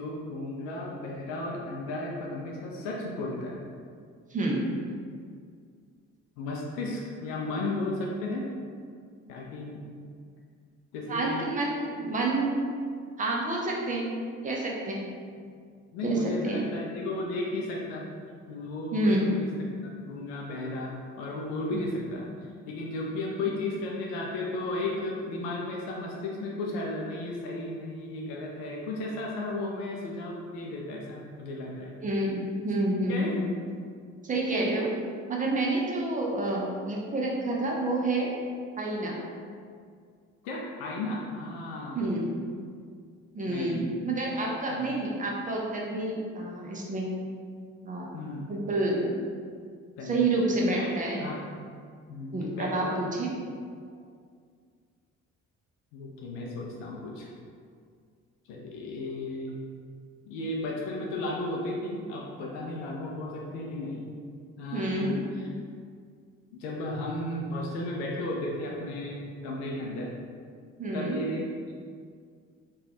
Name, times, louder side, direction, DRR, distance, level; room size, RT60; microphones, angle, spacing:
voice 1, 0.0-3.6 6.4-8.5 9.3-9.9 10.9-11.5 15.9-18.1 18.5-19.7 20.0-32.0 33.1-33.3 40.4-42.0 43.5-43.8 44.7-44.8 48.1-48.5 50.0-50.3 50.7-50.9 51.2-51.5 52.1-53.0 55.9-57.3 58.5-59.6 60.3-64.1 64.6-65.1 65.4-65.5 66.6-70.1 70.9-71.7, left 2 dB, 60° left, -2 dB, 0.5 m, -34 dB
voice 2, 4.3-4.6 11.1-12.6 13.2-14.1 14.4-15.0 16.0-16.6 18.9-19.2 21.7-21.8 32.0-33.5 34.2-34.9 35.3-38.3 38.8-39.2 41.9-42.4 43.3-47.1 47.8-48.1 48.5-49.1 50.0-51.2 52.3-53.3 64.7-65.2 70.8-71.2, right 2 dB, 20° right, -2 dB, 0.5 m, -28 dB
3.3 x 2.2 x 2.7 m, 2.1 s
figure-of-eight pair, 45°, 40 cm